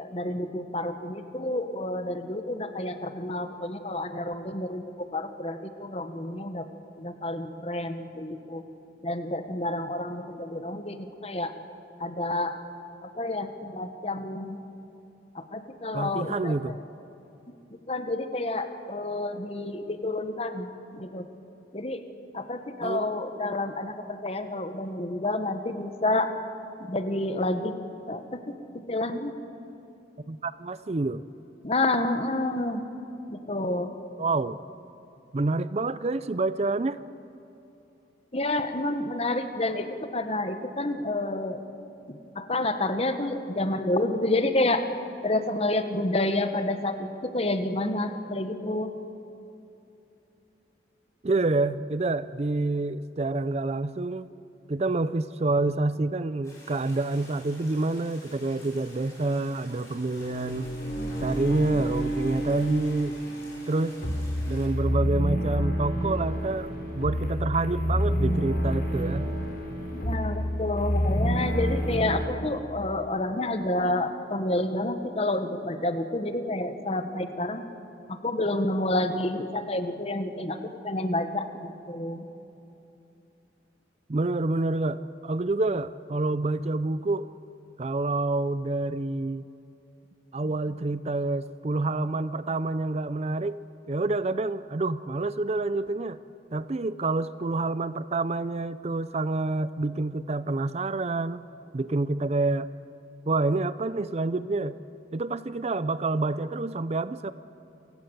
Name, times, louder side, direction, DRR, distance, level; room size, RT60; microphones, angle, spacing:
voice 1, 0.0-6.7 7.0-8.6 9.0-11.5 12.0-12.6 13.0-14.6 15.3-16.8 17.9-21.3 21.7-22.0 22.3-26.3 26.8-27.8 28.1-29.3 31.6-32.8 33.3-34.0 38.3-41.6 42.1-44.8 45.2-48.9 69.9-77.6 78.1-82.3, left 2 dB, 35° left, 8 dB, 1.4 m, -29 dB
voice 2, 15.9-16.8 22.8-23.1 23.4-23.5 30.3-31.3 34.2-34.6 35.3-37.0 51.2-54.3 54.7-60.7 61.2-63.1 63.7-64.0 64.5-69.3 84.1-87.3 87.8-89.5 90.3-93.6 93.9-96.2 96.5-101.4 101.7-102.7 103.3-104.7 105.1-107.3, right 2 dB, 35° right, 15 dB, 0.5 m, -28 dB
sound 1, 56.4-64.7, left 1 dB, 15° left, 7.9 m, -50 dB
sound 2, 60.2-72.3, equal, 55° left, 4.2 m, -28 dB
28.0 x 16.5 x 8.0 m, 2.9 s
head